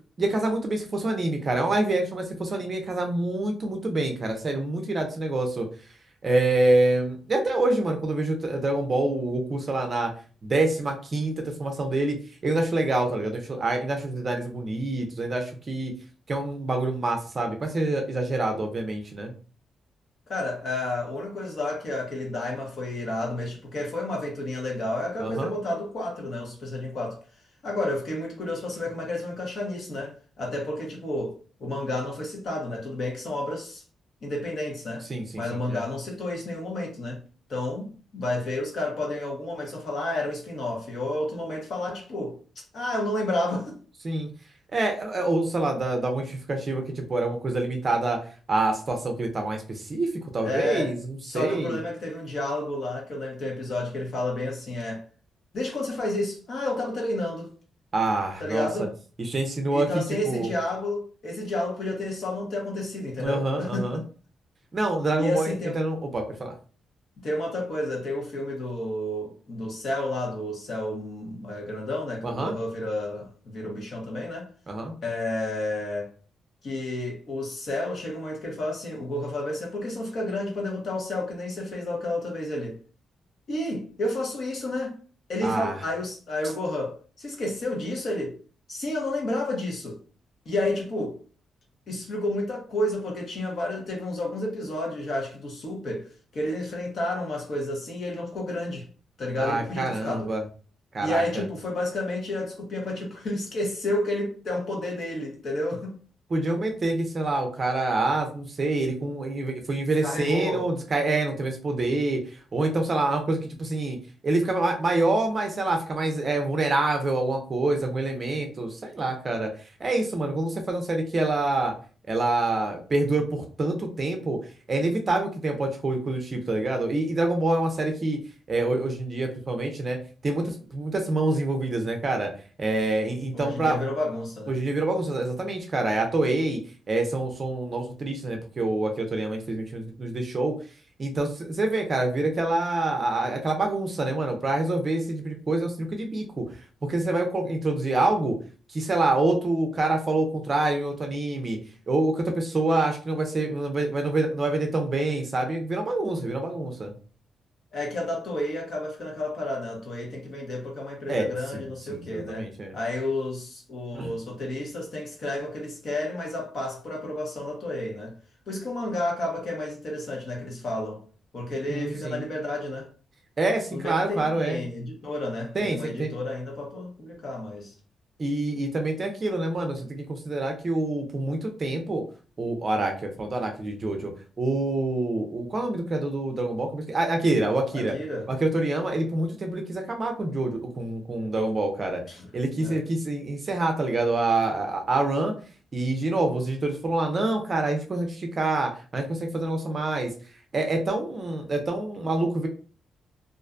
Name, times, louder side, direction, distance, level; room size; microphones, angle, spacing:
voice 1, 0.2-5.7 6.2-10.1 10.4-12.2 12.4-15.9 16.3-19.3 25.2-25.5 35.1-35.8 44.0-44.3 44.7-48.2 48.5-51.8 57.9-58.7 59.2-60.5 63.2-64.0 64.7-66.5 72.2-72.6 74.7-74.9 85.4-85.8 99.4-100.4 100.9-101.4 106.3-114.0 114.2-119.5 119.8-121.7 122.1-124.4 124.7-128.2 128.5-130.0 130.2-132.3 132.6-133.8 134.5-136.6 136.9-140.6 141.0-146.5 146.8-148.4 148.7-151.6 151.9-156.9 161.1-162.8 163.9-164.1 171.7-172.2 173.4-174.6 175.5-176.1 178.2-182.0 182.4-184.1 184.4-188.0 188.3-192.0 192.3-195.3 195.7-200.1 200.5-202.5, right 2 dB, 30° right, 0.5 m, -26 dB
voice 2, 20.3-27.2 27.6-33.8 34.2-35.0 35.4-37.2 37.5-42.4 42.7-43.8 50.4-51.0 51.2-55.0 55.5-57.5 58.4-58.9 59.7-64.0 65.2-65.8 67.2-74.5 75.0-76.1 76.6-82.8 83.5-85.0 85.3-88.4 88.7-90.0 90.5-91.2 91.9-98.8 99.2-100.3 101.0-105.9 110.0-110.7 133.3-134.6 157.7-168.1 168.5-171.0 171.3-172.9 173.7-177.7 187.7-188.3 192.1-192.3 192.6-192.8, left 1 dB, 50° left, 0.9 m, -31 dB
2.5 x 2.2 x 2.5 m
cardioid pair, 130°, 0 cm